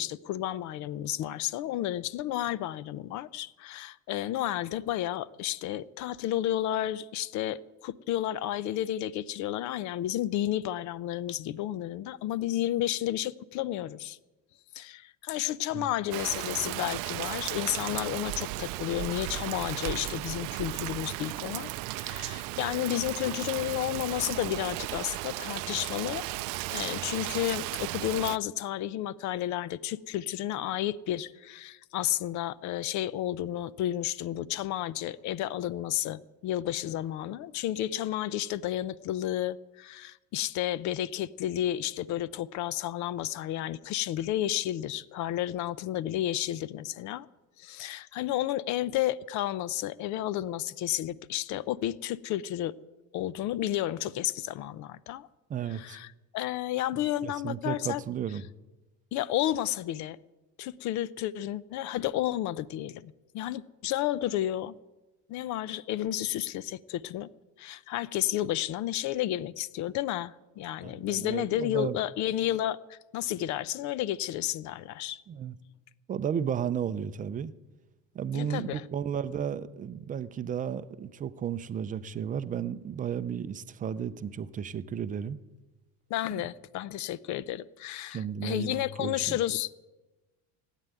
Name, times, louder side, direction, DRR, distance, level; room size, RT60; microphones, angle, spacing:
voice 1, 0.0-14.2 14.7-26.2 26.7-47.3 47.6-52.7 53.1-55.3 55.7-58.0 59.1-60.2 60.6-64.8 65.3-67.3 67.6-75.2 78.3-78.9 86.1-89.7, left 13 dB, 60° left, 19 dB, 0.6 m, -32 dB
Rain, 16.1-28.4, right 19 dB, 75° right, 0.5 m, -35 dB
voice 2, 55.5-56.0 57.2-58.5 70.8-72.0 75.3-75.6 76.1-77.5 78.1-85.4 86.3-86.4 88.1-89.4, right 8 dB, 25° right, 14 dB, 0.5 m, -33 dB
16.5 x 9.2 x 9.1 m, 1.1 s
cardioid pair, 165°, 34 cm